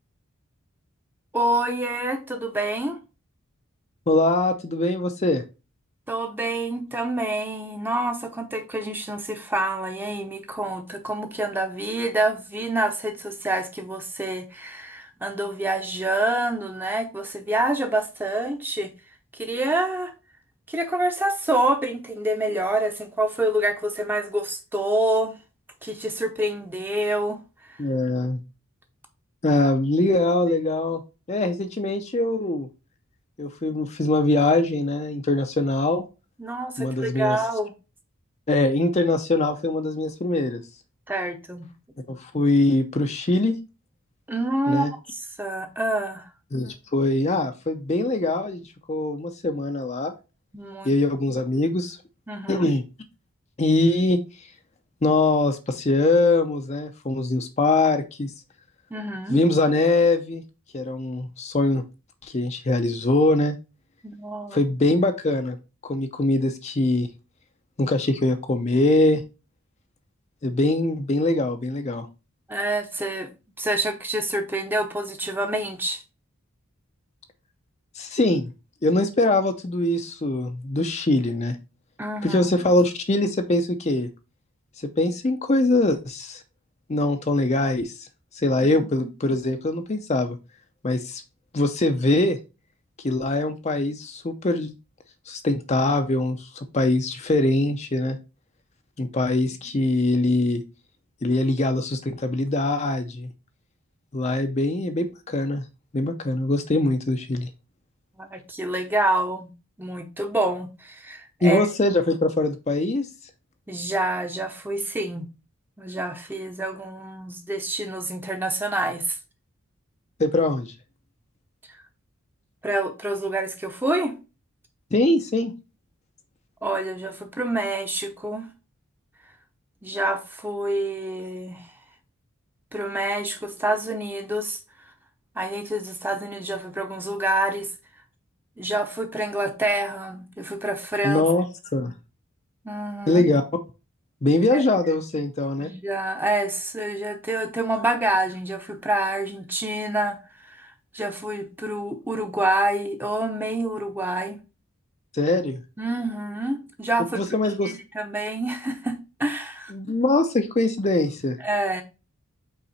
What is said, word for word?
Oiê, tudo bem? Olá, tudo bem e você? Tô bem também. Nossa, quanto tempo que a gente não se fala. E aí, me conta, como que anda a vida? Vi nas redes sociais que você andou viajando, né? Que você viaja bastante. Queria, queria conversar sobre, entender melhor, assim, qual foi o lugar que você mais gostou, que te surpreendeu. É, ah, legal, legal. É, recentemente eu, eu fui, fiz uma viagem, né, internacional. Nossa, Uma que das minhas, legal. é, internacional foi uma das minhas primeiras. Certo. Eu fui para o Chile, né? Nossa, ah, A gente foi, ah, foi bem legal. A gente ficou uma semana lá, eu e muito. alguns amigos. Uhum. E nós passeamos, né? Fomos nos parques. Uhum. Vimos a neve, que era um sonho que a gente realizou, né? Foi Nossa. bem bacana. Comi comidas que nunca achei que eu ia comer. É bem, bem legal, bem legal. É, você, você achou que te surpreendeu positivamente? Sim, eu não esperava tudo isso do Chile, né? Porque você Uhum. fala o Chile, você pensa o quê? Você pensa em coisas não tão legais. Sei lá, eu, por por exemplo, eu não pensava. Mas você vê que lá é um país super sustentável, um su- país diferente, né? Um país que ele, ele é ligado à sustentabilidade. Lá é bem, é bem bacana, bem bacana. Eu gostei muito do Chile. Ah, que legal. Muito bom. E É, você já foi para fora do país? já, já fui sim. Já fiz alguns destinos internacionais. Foi para onde? Para os lugares que eu fui? Sim, sim. Olha, eu já fui pro México, já fui pro México, Estados Unidos. Aí dentro dos Estados Unidos já fui para alguns lugares. Já fui para Inglaterra, eu fui para França. Nossa, que Uhum. legal. Bem viajada você então, né? Já, é, isso, eu já tenho, eu tenho uma bagagem. Já fui para Argentina, já fui pro Uruguai. Eu amei o Uruguai. Sério? Uhum. Já O que fui você pro mais Chile gostou? também. Nossa, que coincidência. É.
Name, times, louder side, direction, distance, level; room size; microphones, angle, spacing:
voice 1, 1.3-3.0 6.1-18.9 19.3-20.1 20.7-25.3 25.8-27.8 36.4-37.7 41.1-41.7 44.3-46.3 50.5-50.9 52.3-52.7 58.9-59.4 64.0-64.6 72.5-76.0 82.0-82.5 88.6-88.7 108.2-109.5 109.8-111.7 113.7-115.3 115.8-119.2 122.6-124.2 126.6-128.5 129.8-131.7 132.7-134.6 135.4-137.7 138.6-141.2 142.6-143.2 144.5-144.6 145.6-154.4 155.8-157.2 157.6-159.7 161.4-161.8, right 1 dB, 10° right, 0.7 m, -27 dB
voice 2, 4.1-5.4 27.8-28.4 29.4-31.0 31.3-32.7 33.4-36.0 36.8-37.4 38.5-40.6 42.1-43.6 44.7-44.9 46.5-48.6 48.9-50.1 50.8-52.0 52.5-52.8 53.6-54.5 55.0-58.3 59.3-60.4 60.7-61.8 62.2-63.5 64.5-65.6 65.8-67.1 67.8-69.2 70.4-72.1 78.0-78.5 78.8-81.6 82.2-84.1 84.8-86.4 86.9-88.1 88.3-90.4 90.8-91.2 91.5-92.4 93.0-94.7 95.3-98.2 99.0-100.6 101.2-103.3 104.1-105.6 105.9-107.5 111.4-113.1 120.2-120.7 124.9-125.5 141.0-141.5 141.7-141.9 143.1-143.4 144.2-145.7 155.1-155.6 157.2-157.7 159.7-161.4, left 2 dB, 30° left, 0.5 m, -22 dB
5.6 x 4.1 x 4.0 m
head